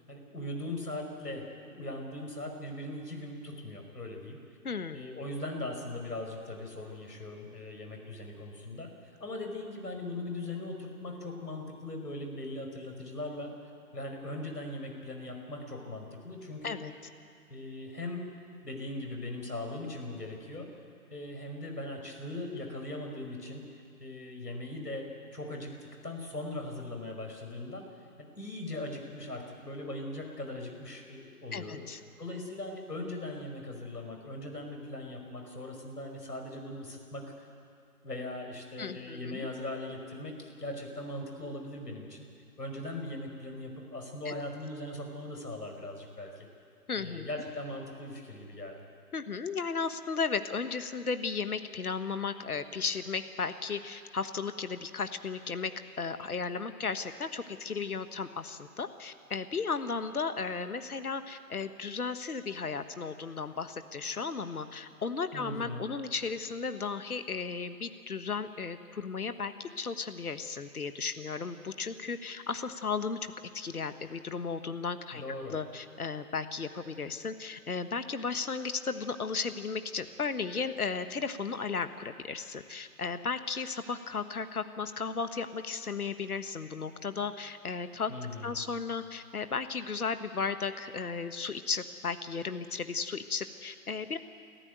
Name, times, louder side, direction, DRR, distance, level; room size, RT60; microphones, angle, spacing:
voice 1, 0.1-4.4 4.9-8.9 9.2-13.5 13.9-16.8 17.5-18.3 18.6-20.7 21.1-23.6 24.0-25.1 25.3-25.7 26.0-27.9 28.2-31.8 32.2-37.5 38.0-42.3 42.6-46.5 47.0-48.8 65.3-65.9 75.1-75.6 88.1-88.6, left 1 dB, 85° left, 3 dB, 5.3 m, -39 dB
voice 2, 4.6-5.0 16.6-16.9 31.5-32.0 38.8-39.5 44.2-44.3 46.9-47.2 49.1-55.7 56.0-73.2 73.5-75.2 75.5-88.1 88.4-94.2, left 5 dB, 70° left, 10 dB, 1.4 m, -35 dB
24.5 x 14.5 x 9.1 m, 2.3 s
figure-of-eight pair, 160°, 46 cm